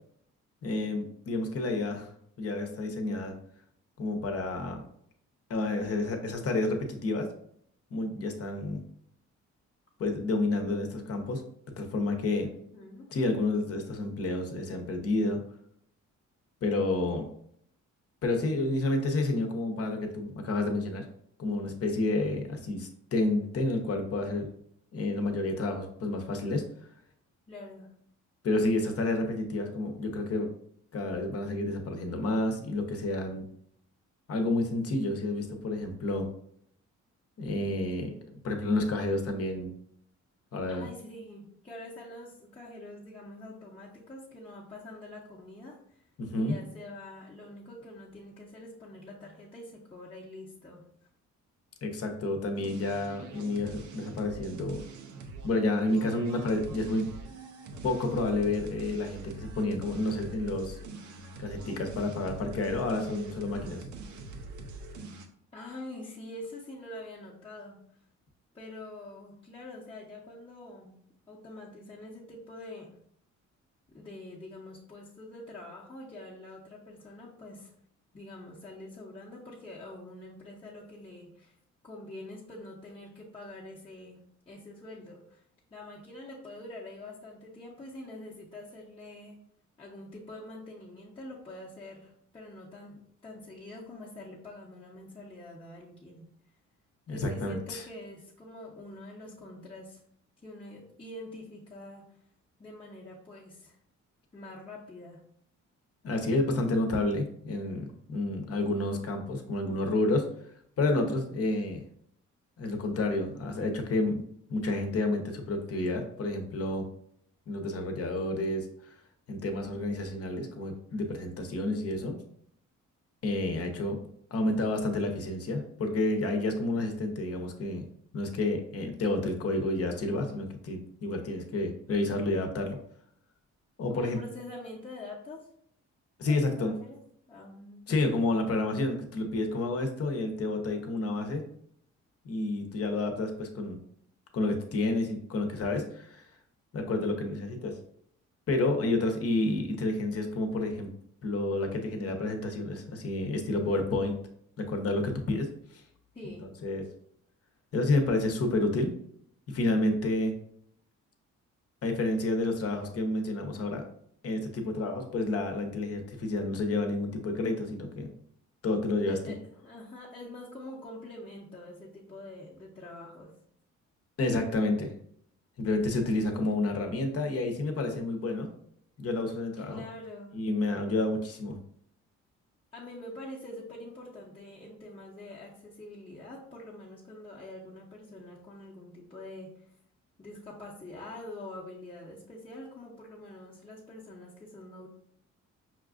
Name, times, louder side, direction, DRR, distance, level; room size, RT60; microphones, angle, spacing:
voice 1, 0.6-2.1 2.4-3.3 4.0-4.8 5.5-7.3 7.9-8.8 10.0-11.4 11.8-12.5 13.1-15.4 16.6-17.2 18.2-21.1 21.4-24.5 24.9-26.6 28.4-30.5 30.9-33.5 34.3-36.3 37.4-39.7 40.5-40.9 46.2-46.6 51.8-54.8 55.4-57.1 57.8-60.8 61.4-63.8 97.1-97.8 106.0-110.3 110.8-111.8 112.6-114.2 114.5-116.9 117.5-118.9 119.3-122.2 123.2-124.0 124.3-127.8 128.1-132.8 133.8-134.2 136.2-136.7 137.9-141.4 142.2-143.8 144.3-146.2 146.7-147.8 148.5-150.9 151.2-154.2 154.6-155.8 156.6-156.9 157.7-158.9 159.5-160.3 161.8-163.8 164.2-168.1 168.6-169.2 174.2-174.9 175.6-178.5 179.0-179.8 180.3-181.6, left 2 dB, 50° left, 4 dB, 0.8 m, -30 dB
voice 2, 12.4-13.1 27.5-27.9 40.7-45.8 46.3-50.8 65.5-67.8 68.5-71.0 71.3-73.0 73.9-77.7 78.1-81.5 81.8-84.2 84.5-85.4 85.7-89.4 89.8-96.3 97.1-100.0 100.4-102.0 102.6-103.8 104.3-105.2 133.9-135.5 136.3-137.0 137.3-137.8 156.1-156.5 169.1-173.3 179.6-180.4 182.7-189.7 190.2-194.9, left 1 dB, 20° left, -6 dB, 0.8 m, -45 dB
sound 1, 52.5-65.3, right 3 dB, 75° right, 0.7 m, -44 dB
5.7 x 2.4 x 2.4 m, 0.67 s
cardioid pair, 90°, 30 cm